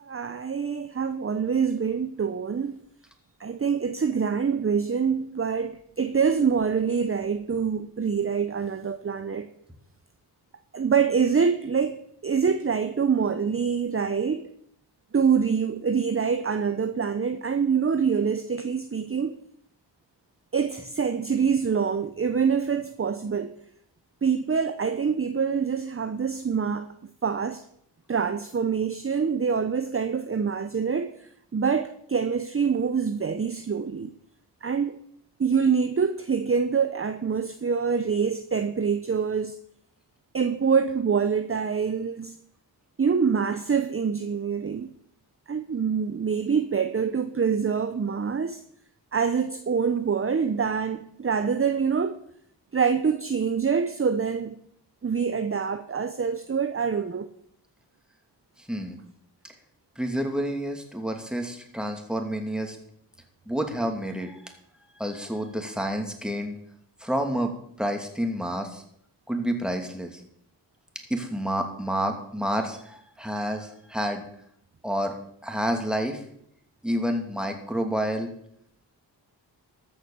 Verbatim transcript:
I have always been told, I think it's a grand vision, but it is morally right to rewrite another planet. But is it like, is it right to morally right to re- rewrite another planet? And you know, realistically speaking, it's centuries long, even if it's possible. People, I think people just have this ma- fast transformation. They always kind of imagine it, but chemistry moves very slowly. And you'll need to thicken the atmosphere, raise temperatures, import volatiles, you know, massive engineering. And maybe better to preserve Mars as its own world than rather than, you know, trying to change it so then we adapt ourselves to it. I don't know. Hmm. Preservationist versus transformationist both have merit. Also, the science gained from a pristine Mars could be priceless. If Ma- Ma- Mars has had or has life, even microbial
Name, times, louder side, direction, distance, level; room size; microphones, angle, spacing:
voice 1, 0.0-2.8 3.4-9.5 10.7-14.5 15.1-19.4 20.5-23.5 24.2-27.7 28.1-34.1 34.6-35.0 35.4-39.6 40.3-42.4 43.0-44.9 45.5-48.6 49.1-52.2 52.7-54.6 55.0-57.3, right 6 dB, 30° right, 0.8 m, -25 dB
voice 2, 58.6-59.0 60.0-62.8 63.5-64.6 65.0-66.6 67.0-68.8 69.3-70.2 71.1-74.2 74.8-75.1 75.4-76.2 76.8-78.3, equal, ahead, 2.8 m, -29 dB
13.5 x 6.7 x 6.8 m
cardioid pair, 50°, 43 cm